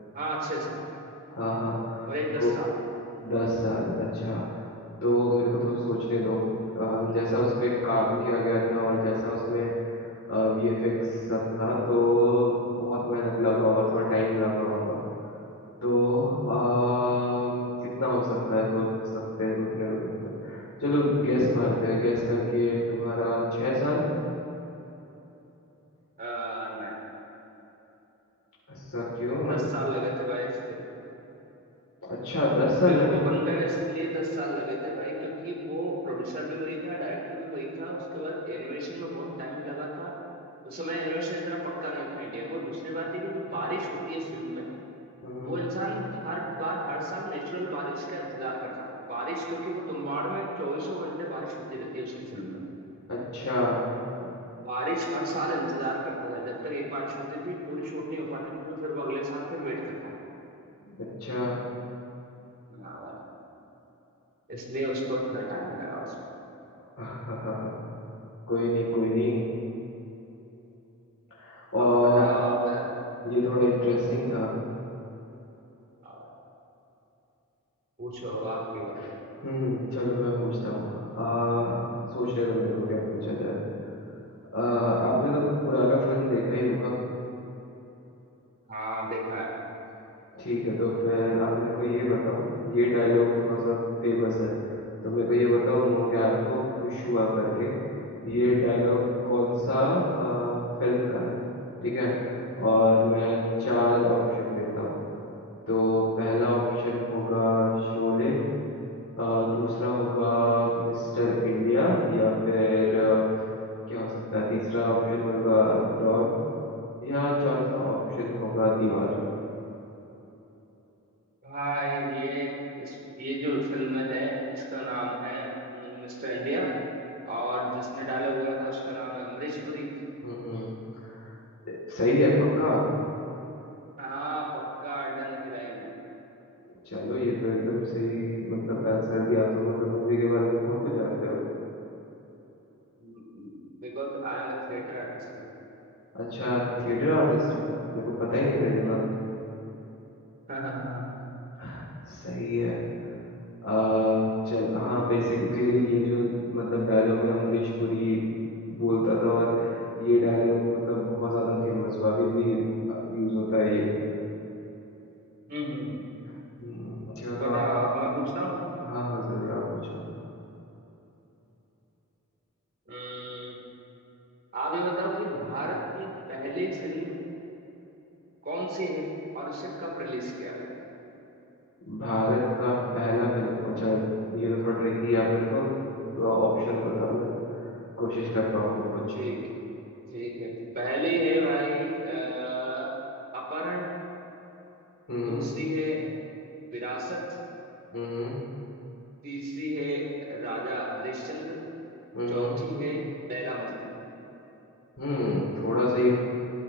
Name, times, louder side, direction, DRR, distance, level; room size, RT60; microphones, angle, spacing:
voice 1, 0.1-0.8 2.1-2.7 26.2-27.0 29.5-30.9 32.9-40.1 40.6-44.7 45.4-52.6 54.2-54.3 54.6-60.1 62.7-63.2 64.5-66.1 71.8-72.9 76.0-76.2 78.0-79.1 88.7-89.5 121.4-126.7 127.2-129.9 134.0-135.9 143.0-145.1 145.3-145.5 148.8-149.1 150.5-151.2 154.8-155.2 165.5-166.0 167.3-168.5 172.9-173.6 174.5-177.1 178.4-179.1 179.3-180.7 189.1-189.4 190.1-192.9 193.3-193.9 195.1-196.0 196.7-197.2 199.2-200.0 200.3-201.6 202.3-203.0 203.3-203.9, right 1 dB, 40° right, -2 dB, 3.1 m, -32 dB
voice 2, 1.3-2.1 2.4-2.5 3.2-4.6 5.0-6.5 6.7-9.9 10.3-15.0 15.8-18.9 19.4-24.1 28.7-29.5 32.1-33.1 45.2-45.5 53.1-53.9 60.8-61.6 67.0-67.7 68.5-69.4 71.4-72.2 73.2-74.5 79.4-81.8 82.1-83.6 84.5-87.0 90.3-94.5 95.0-97.7 98.2-101.4 101.8-102.1 102.6-104.9 105.7-108.4 109.2-113.4 113.9-116.4 117.0-119.1 130.2-130.7 131.0-131.1 131.6-132.9 136.8-141.4 146.2-147.6 147.9-149.0 151.6-152.8 153.6-158.2 158.7-163.9 166.6-167.6 168.9-169.6 169.9-170.0 181.9-184.0 184.3-185.7 186.2-187.3 188.0-189.2 195.1-195.5 197.9-198.4 202.1-202.6 205.0-206.2, left 1 dB, 70° left, -7 dB, 2.7 m, -26 dB
20.5 x 15.5 x 3.0 m, 3.0 s
head